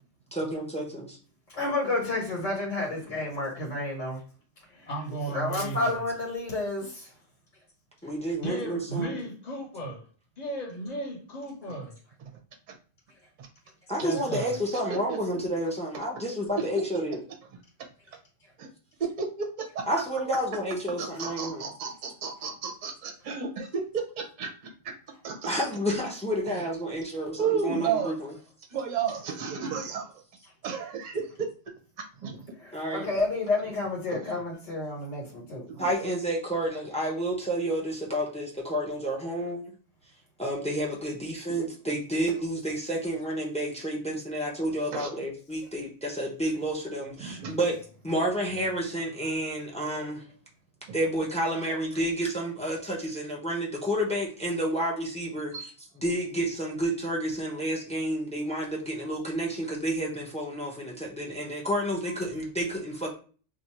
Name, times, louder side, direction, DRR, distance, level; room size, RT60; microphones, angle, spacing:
voice 1, 0.3-1.2 8.0-9.2 13.9-17.2 19.9-21.7 25.4-28.3 32.7-33.1 35.8-39.6 40.4-47.8 48.0-50.2 50.9-63.1, right 1 dB, 5° left, -1 dB, 0.7 m, -30 dB
voice 2, 1.5-4.2 4.7-4.9 5.3-7.1 32.6-35.6, left 2 dB, 75° left, -3 dB, 1.4 m, -30 dB
voice 3, 4.9-6.0 8.4-10.0 10.4-12.0 14.0-14.5, right 2 dB, 35° left, 0 dB, 1.0 m, -35 dB
voice 4, 19.0-19.8 21.0-23.7 24.4-24.5 25.2-25.6 26.5-26.7 27.4-28.2 28.7-30.1 30.6-31.2 32.2-32.5 34.1-34.3 35.7-36.1 44.1-44.2 44.9-45.1 47.2-47.6 49.8-50.1 50.9-51.0 55.5-55.7, right 6 dB, 45° right, 3 dB, 0.7 m, -33 dB
2.5 x 2.5 x 4.2 m, 0.40 s
omnidirectional pair, 1.2 m